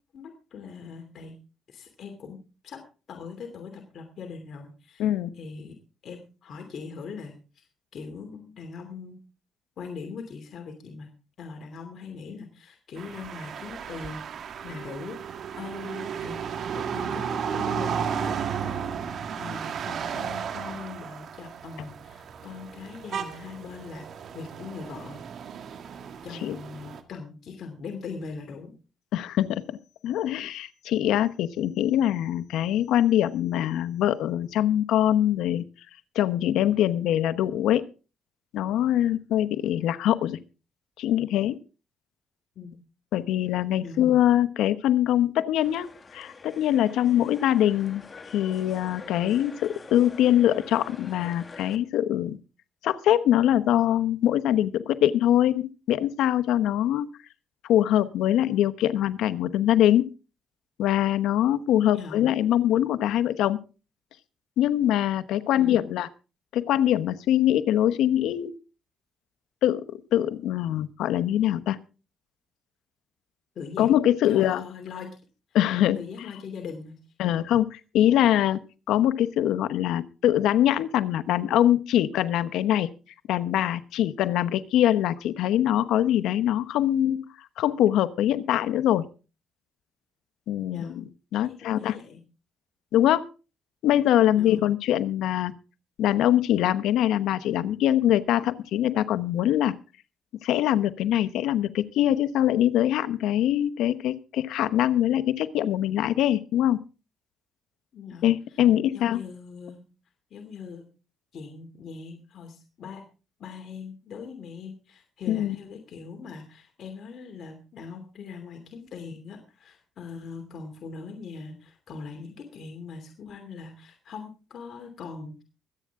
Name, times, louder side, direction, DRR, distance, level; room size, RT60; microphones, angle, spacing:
voice 1, 0.1-1.3 1.7-2.4 2.6-5.1 5.3-5.7 6.0-7.6 7.9-9.2 9.8-11.1 11.4-15.2 15.5-16.4 16.7-24.1 24.3-25.2 26.2-28.7 42.6-42.7 43.8-44.1 61.9-62.2 65.5-65.9 73.5-73.9 74.2-75.2 75.9-77.0 90.6-91.0 91.4-92.2 94.3-94.6 107.9-108.3 108.5-108.6 108.9-109.8 110.3-110.8 111.3-113.0 113.4-125.4, left 5 dB, 60° left, 3 dB, 2.8 m, -41 dB
voice 2, 5.0-5.3 26.4-26.6 29.1-29.8 30.0-35.6 36.1-37.8 38.5-40.4 41.0-41.6 43.1-45.9 46.1-48.0 48.3-52.4 52.8-57.1 57.6-60.1 60.8-63.6 64.6-66.1 66.5-68.5 69.6-69.8 70.1-71.8 73.8-74.6 75.5-76.0 77.2-78.6 78.9-82.9 83.3-87.3 87.6-89.1 90.5-91.0 91.3-92.0 92.9-93.2 93.8-95.5 96.0-99.7 100.4-106.8 108.2-109.2 115.3-115.5, left 12 dB, 85° left, 13 dB, 1.0 m, -23 dB
sound 1, 13.0-27.0, right 7 dB, 65° right, 1.9 m, -34 dB
sound 2, 45.6-51.8, left 4 dB, 35° left, 1.9 m, -46 dB
24.5 x 8.8 x 3.6 m, 0.34 s
cardioid pair, 90°, 0 cm